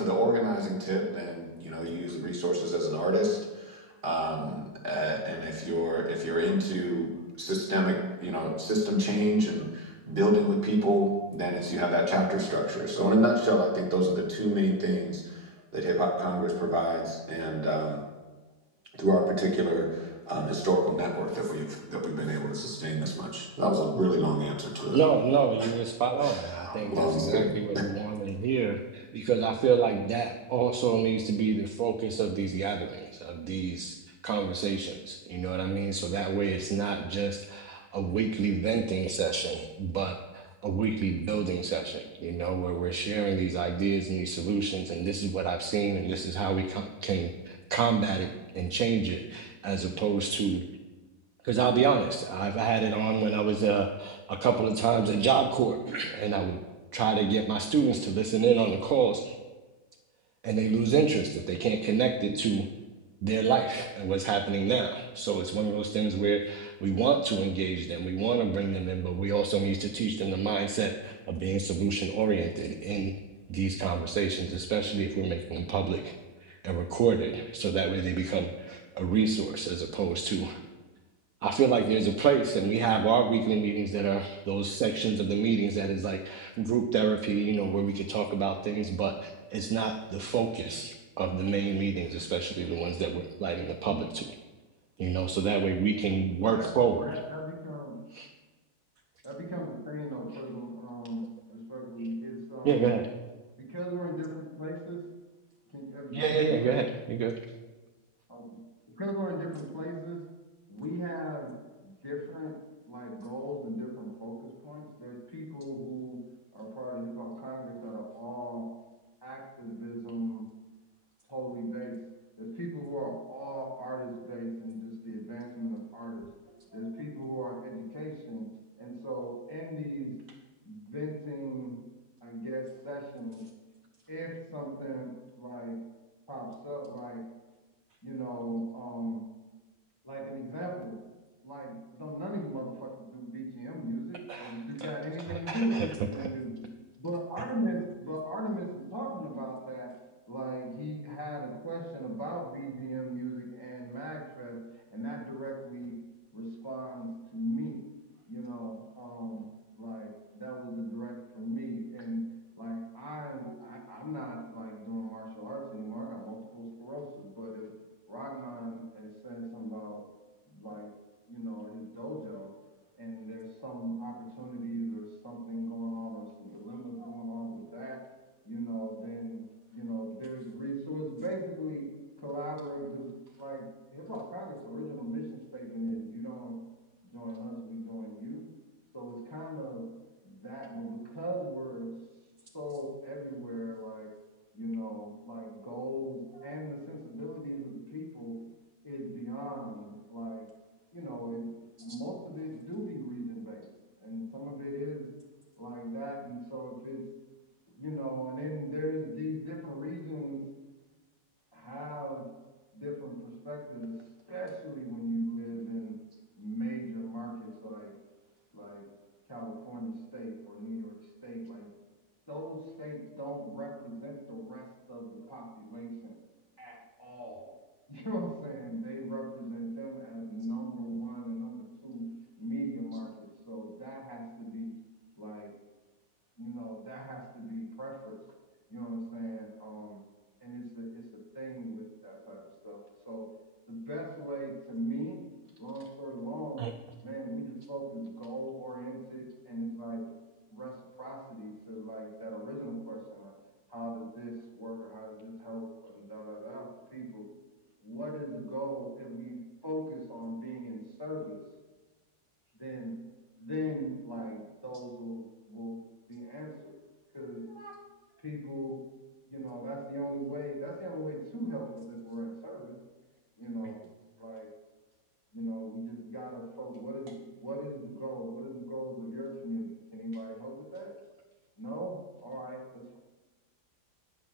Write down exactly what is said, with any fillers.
The organizing tip, and you know, use resources as an artist. Um, uh, and if you're if you're into systemic, you know, system change and building with people, then it's you have that chapter structure. So in a nutshell, I think those are the two main things that Hip Hop Congress provides, and um, through our particular um, historical network that we've that we've been able to sustain this much. That was a really long answer to it. No, no, you were spot on. I think that's exactly what we want to hear, because I feel like that also needs to be the focus of these gatherings, of these conversations. You know what I mean? So that way it's not just a weekly venting session, but a weekly building session, you know, where we're sharing these ideas and these solutions, and this is what I've seen, and this is how we com- can combat it and change it, as opposed to, because I'll be honest, I've had it on when I was uh, a couple of times at Job Corps, and I would try to get my students to listen in on the calls, and they lose interest if they can't connect it to their life and what's happening now. So it's one of those things where we want to engage them, we want to bring them in, but we also need to teach them the mindset of being solution-oriented in these conversations, especially if we're making them public and recorded, so that way they become a resource, as opposed to, I feel like there's a place, and we have our weekly meetings that are those sections of the meetings that is like group therapy, you know, where we could talk about things, but it's not the focus of the main meetings, especially the ones that we're lighting the public to, you know, so that way we can work forward. I become, I become a fan of personal, um, especially is, um, yeah, go ahead. Because we're in different places. Can you yeah, yeah, yeah, go ahead. You're good. Um, because we're in different places, we have different like goals and different focus points. There's people who are part of the Hip Hop Congress that are all activism totally based. There's people who are all artist based and just the advancement of artists. There's people who are education. And so in these venting, I guess, sessions, if something like pops up, like, you know, um, like an example, like, don't none of you motherfuckers do B G M music, and you got anything to do with it. But Artemis, but Artemis was talking about that, like, he had a question about B G M music and MagFest, and that directly responds to me, you know, um, like, that was a direct for me, and, like, I'm, I, I'm not, like, doing martial arts anymore, I got multiple sclerosis, but if Rahman is saying something about, like, you know, his dojo, and there's some opportunities or something going on or some dilemmas going on with that, you know, then, you know, there's a resource. Basically, collaborate, because, like, Hip Hop Congress' original mission statement is, you don't join us, we join you. So it's kind of that, but because we're so everywhere, like, you know, like, goals and the sensibilities of the people is beyond, like, you know, it, most of it do be region-based, and some of it is like that, and so if it's, you know, and then there's these different regions have different perspectives, especially when you live in major markets like, like California State or New York State, like, those states don't represent the rest of the population at all. You know what I'm saying? They represent them as number one and number two media markets. So that has to be like, you know, that has to be preference. You know what I'm saying? Um, and it's a it's a thing with that type of stuff. So the best way to me, long story long, man, we just focus goal oriented, and it's like reciprocity to like that original question, like how does this work or how does this help and da da da people. What is the goal? If we focus on being in service, then then like those will, will be answered. Because people, you know, that's the only way, that's the only way to help us if we're in service. You know, like, you know, we just gotta focus. What is what is the goal? What is the goals of your community? Can anybody help with that? No? All right, let's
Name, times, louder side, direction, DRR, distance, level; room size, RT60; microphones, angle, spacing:
voice 1, 0.0-7.1 7.4-18.0 18.9-25.0 25.6-25.7 26.2-27.8, right 1 dB, 35° right, 1 dB, 1.4 m, -28 dB
voice 2, 24.9-34.0 34.2-50.6 51.4-56.6 56.9-59.4 60.4-62.7 63.2-73.1 73.5-76.1 76.4-80.6 81.4-94.2 95.0-97.1 98.1-98.3 102.6-103.0 106.1-107.3 144.3-144.6 145.5-145.9 246.6-246.7, right 6 dB, 75° right, 5 dB, 0.8 m, -28 dB
voice 3, 96.4-98.0 99.2-102.9 103.6-105.1 105.7-106.8 108.3-108.6 109.0-110.2 110.7-111.6 111.8-112.6 112.9-116.2 116.5-118.7 119.2-120.5 121.3-122.0 122.4-128.5 128.8-130.1 130.6-131.8 132.2-133.5 134.1-135.8 136.3-137.2 138.0-139.2 140.0-141.0 141.4-146.7 147.0-149.9 150.3-156.0 156.3-157.8 158.3-162.3 162.5-167.7 168.1-170.1 170.5-170.9 171.3-172.5 172.9-178.0 178.4-179.4 179.7-181.9 182.2-186.6 187.0-188.5 188.9-189.9 190.2-191.9 192.5-194.1 194.5-198.4 198.8-200.5 200.9-203.7 204.0-205.1 205.6-207.1 207.7-210.4 211.5-212.3 212.7-214.0 214.3-216.0 216.4-218.0 218.5-218.9 219.3-221.7 222.3-226.2 226.6-227.6 227.9-232.1 232.4-234.7 235.2-235.5 236.4-238.2 238.7-240.0 240.4-243.3 243.7-245.2 245.6-246.7 247.0-250.1 250.5-253.3 253.7-257.3 257.8-261.4 262.6-263.0 263.4-265.8 266.1-266.8 267.1-267.8 268.2-268.8 269.3-272.8 273.4-273.8 274.2-274.5 275.3-280.9 281.6-283.0, right 1 dB, 15° left, -2 dB, 0.9 m, -39 dB
9.9 x 5.6 x 6.0 m, 1.2 s
omnidirectional pair, 2.0 m